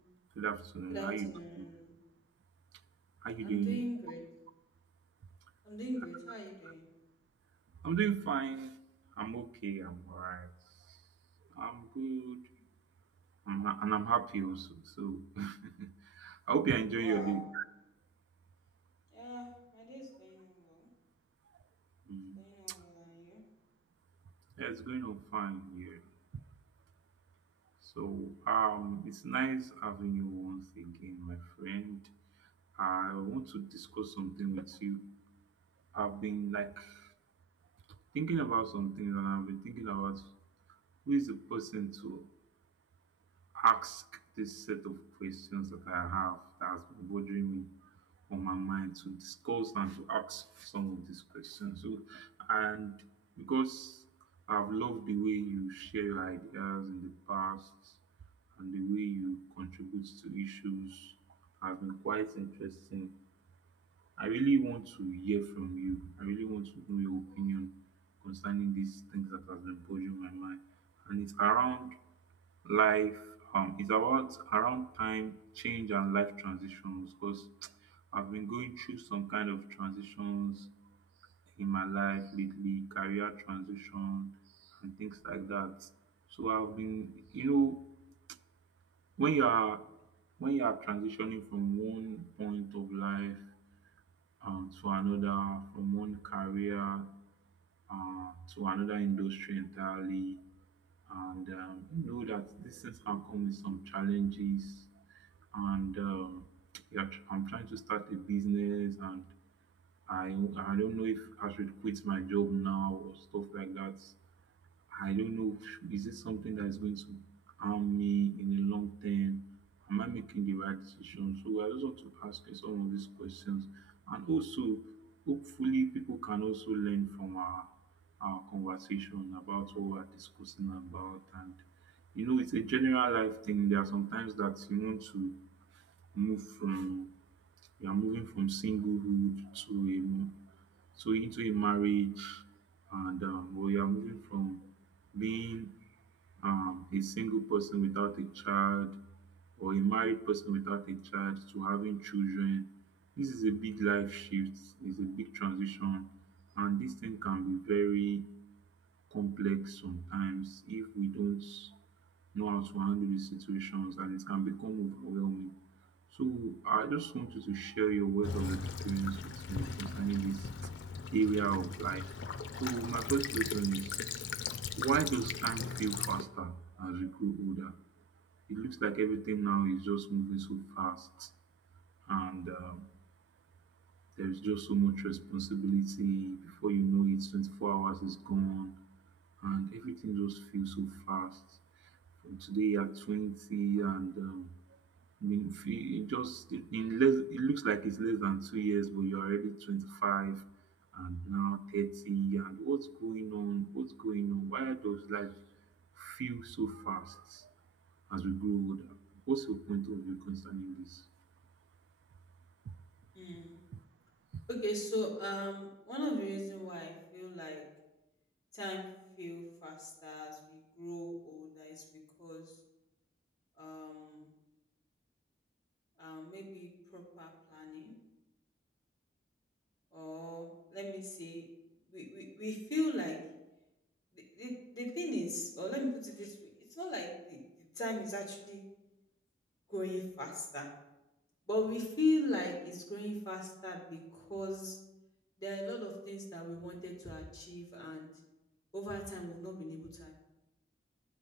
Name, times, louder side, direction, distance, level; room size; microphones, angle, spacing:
voice 1, 0.4-1.7 3.2-3.8 7.8-8.7 9.2-10.5 11.5-12.4 13.5-17.6 22.1-22.8 24.6-26.0 28.0-32.0 32.8-35.0 35.9-37.0 38.1-40.2 41.1-42.3 43.5-44.0 44.4-47.7 48.3-53.0 53.4-54.0 54.5-57.7 58.6-61.1 61.6-63.1 64.2-67.7 68.2-70.6 71.1-71.9 72.6-77.7 78.1-80.7 81.6-84.4 84.8-85.8 86.4-87.8 89.2-89.8 90.4-93.4 94.4-97.1 97.9-100.4 101.1-104.7 105.5-106.4 106.9-109.3 110.1-114.1 114.9-117.2 117.6-119.5 119.9-123.7 124.1-124.8 125.3-127.7 128.2-131.5 132.1-135.3 136.1-137.1 137.8-140.4 141.0-142.4 142.9-144.6 145.1-145.8 146.4-149.0 149.6-152.7 153.2-156.1 156.6-158.3 159.1-161.7 162.3-165.5 166.2-170.7 171.1-172.1 172.6-174.2 174.8-177.8 178.5-181.3 182.1-182.9 184.2-188.8 189.4-191.4 192.2-194.5 195.2-200.5 200.9-205.4 206.0-207.5 208.1-208.9 209.3-211.0 213.7-213.8, right 7 dB, 85° right, 0.3 m, -35 dB
voice 2, 0.9-1.9 3.4-4.2 5.6-6.9 17.0-17.4 19.1-20.9 22.4-23.4 213.1-213.6 214.5-217.6 218.5-218.9 219.2-221.8 222.2-222.6 223.6-224.3 226.0-227.9 229.9-231.5 231.9-233.2 234.1-238.6 239.7-240.7 241.5-244.8 245.4-248.1 248.7-250.1, left 1 dB, 20° left, 1.9 m, -39 dB
Child speech kid speaking / Bird vocalization bird call bird song / Stream, 168.2-176.2, left 6 dB, 90° left, 0.4 m, -39 dB
12.0 x 3.9 x 5.5 m
head